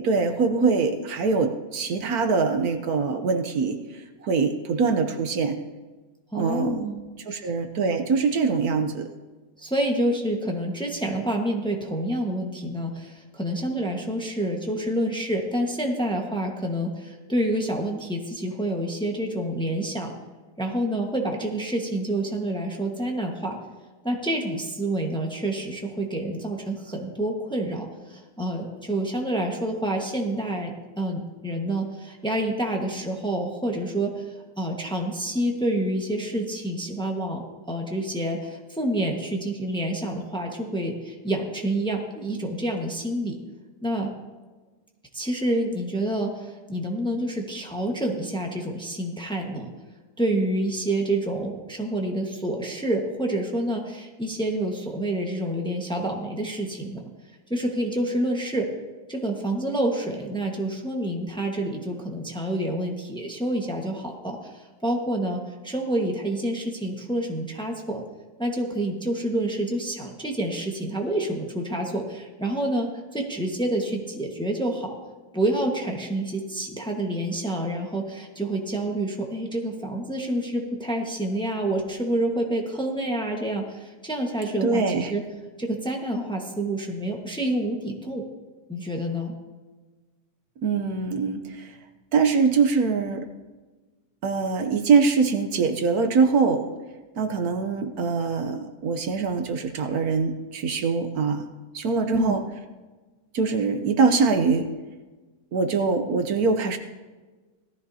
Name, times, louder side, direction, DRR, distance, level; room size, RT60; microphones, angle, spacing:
voice 1, 0.0-5.6 6.3-6.9 7.3-9.1 84.6-85.1 90.6-91.7 92.1-93.3 94.2-96.7 97.2-101.4 101.7-102.4 103.3-104.7 105.5-106.8, right 4 dB, 70° right, 7 dB, 1.3 m, -23 dB
voice 2, 6.3-7.0 7.3-7.4 9.6-20.1 20.6-23.6 24.0-34.2 34.6-37.4 37.7-43.4 43.8-44.1 45.1-49.7 50.2-57.0 57.5-58.7 59.1-68.0 68.4-74.9 75.3-85.2 85.6-88.2 88.7-89.3 102.1-102.4, right 1 dB, 5° left, 1 dB, 1.2 m, -28 dB
17.5 x 13.5 x 2.8 m, 1.3 s
omnidirectional pair, 1.7 m